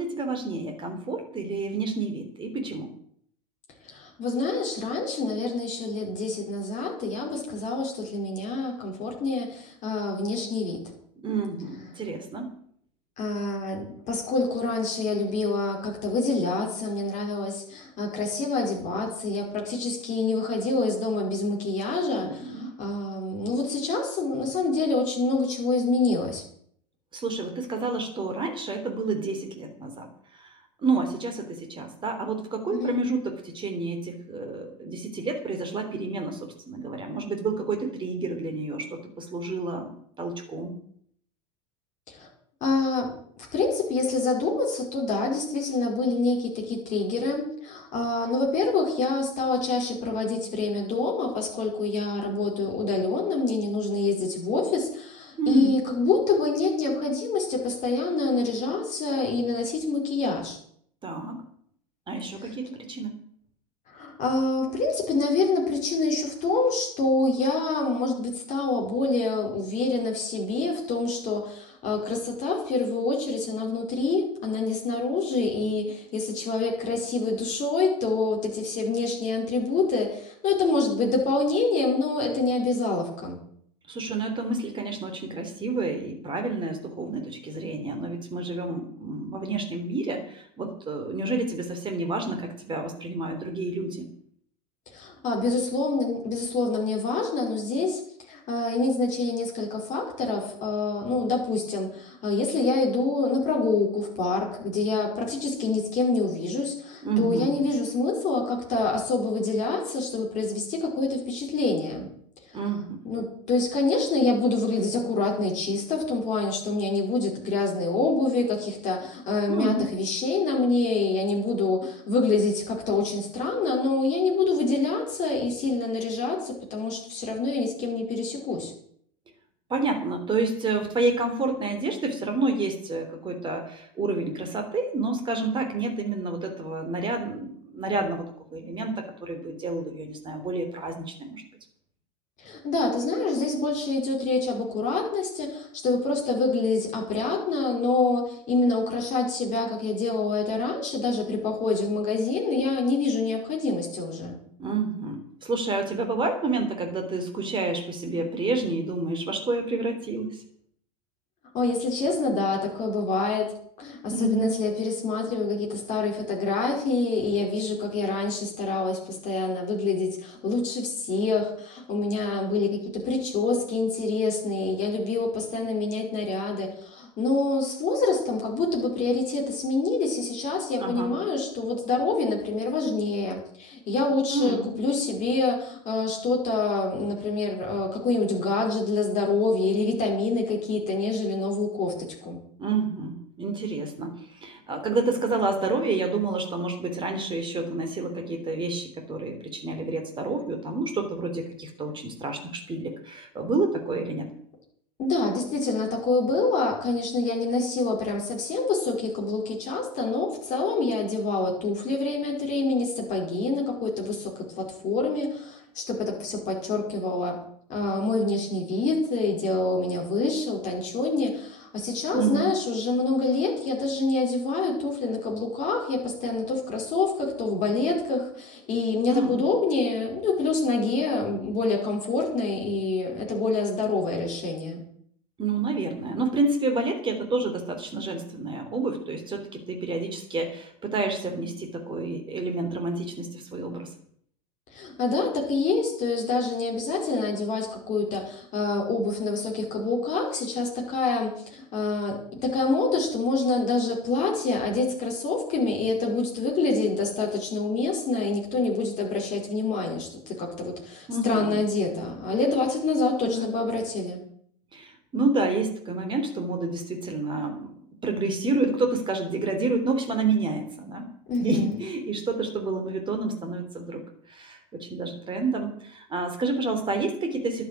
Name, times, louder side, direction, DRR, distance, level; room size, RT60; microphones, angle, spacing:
voice 1, 0.0-2.9 11.2-12.5 22.2-22.7 27.1-30.1 30.4-30.5 30.8-36.4 36.7-39.9 40.2-40.7 55.4-55.8 61.0-61.4 62.1-63.2 83.9-94.1 107.0-107.7 112.5-113.0 119.5-119.9 129.7-138.2 138.5-141.4 154.6-160.3 164.1-164.6 180.8-181.1 184.3-184.8 192.6-194.1 194.4-204.3 222.1-222.5 229.1-229.5 235.4-243.9 261.1-261.6 263.2-263.5 264.7-267.7 268.0-271.1 271.4-274.0 274.3-277.7, right 3 dB, 20° right, 6 dB, 3.3 m, -29 dB
voice 2, 3.9-10.8 13.2-26.4 32.7-32.9 42.1-42.3 42.6-43.1 43.5-60.6 63.9-83.4 94.9-98.0 98.3-112.1 113.0-128.7 142.4-154.4 161.5-163.5 163.8-191.9 192.2-192.4 205.0-214.3 214.6-217.4 217.7-234.8 244.7-252.2 252.4-264.2 271.3-271.8, left 3 dB, 35° left, 0 dB, 5.0 m, -26 dB
11.5 x 8.0 x 9.3 m, 0.65 s
figure-of-eight pair, 85°, 21 cm